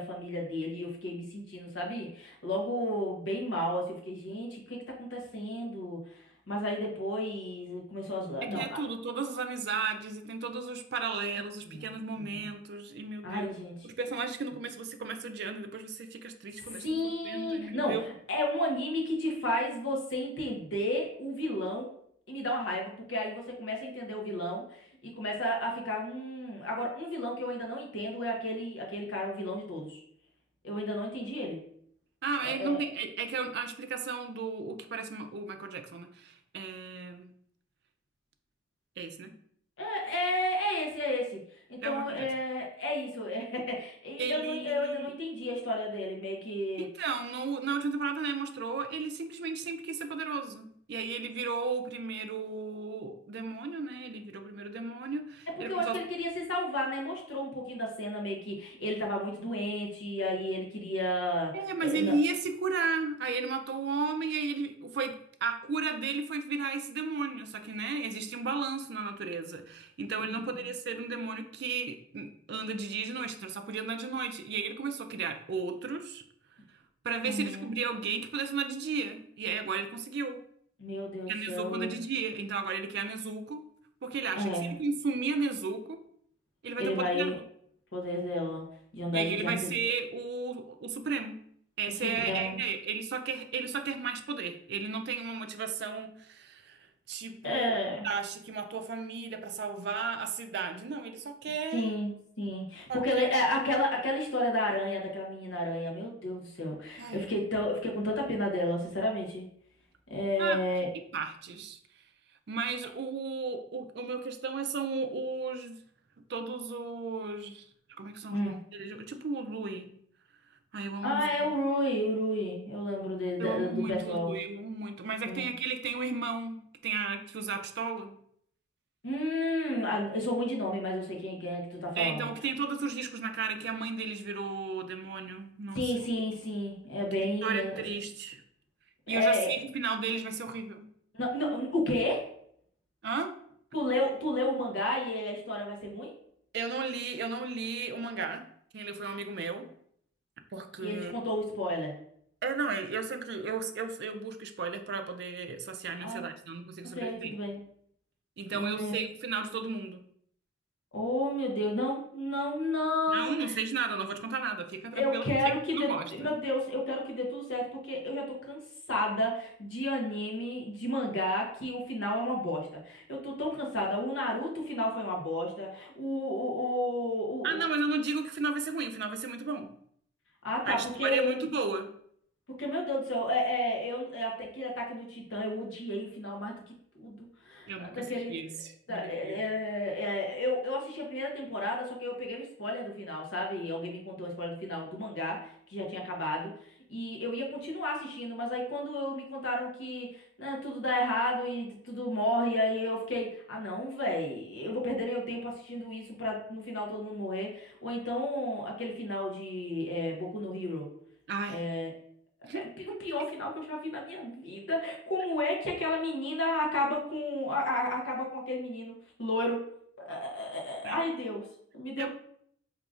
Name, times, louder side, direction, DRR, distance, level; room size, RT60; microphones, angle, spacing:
voice 1, 0.0-8.8 11.7-11.9 12.2-12.5 13.2-13.7 16.6-21.9 22.3-30.0 30.6-31.6 32.4-32.9 39.8-41.4 41.7-46.9 55.5-61.6 61.8-62.2 70.2-70.7 77.2-77.7 80.8-82.0 84.4-84.7 86.8-87.4 87.9-89.6 92.0-92.6 97.4-98.1 101.7-109.4 110.1-110.9 118.3-118.6 121.0-124.3 125.3-125.5 129.0-132.3 135.7-137.8 139.1-139.5 141.1-142.3 143.7-146.1 150.8-151.9 156.0-156.3 156.9-157.6 158.5-159.1 160.9-163.6 164.9-168.6 168.9-177.6 180.4-181.5 182.6-186.6 186.9-188.4 188.9-196.5 196.9-210.9 211.5-211.9 212.5-218.9 219.2-219.6 220.0-221.5 221.7-222.1, left 1 dB, 80° left, 0 dB, 0.9 m, -32 dB
voice 2, 8.4-13.5 13.8-16.8 17.2-18.0 32.2-37.3 39.0-39.3 41.8-42.3 44.2-45.1 46.8-56.0 61.5-76.2 77.0-80.4 81.3-83.6 84.0-86.0 86.6-87.4 89.1-91.4 91.8-96.8 97.1-97.7 98.0-101.9 102.9-103.3 107.0-107.3 110.4-110.8 111.1-111.8 112.5-115.8 116.3-117.7 118.0-120.0 120.7-121.3 123.4-128.2 132.0-135.9 137.2-138.4 139.1-140.9 143.0-143.3 146.5-148.5 148.7-149.7 150.5-151.1 152.4-157.4 158.4-160.0 163.1-165.2 165.7-166.1 177.4-179.8 180.6-181.9 187.7-189.4 211.3-211.6 212.4-212.6 220.8-221.0 222.0-222.1, right 4 dB, 55° right, 7 dB, 0.4 m, -34 dB
4.8 x 2.8 x 2.5 m, 0.65 s
head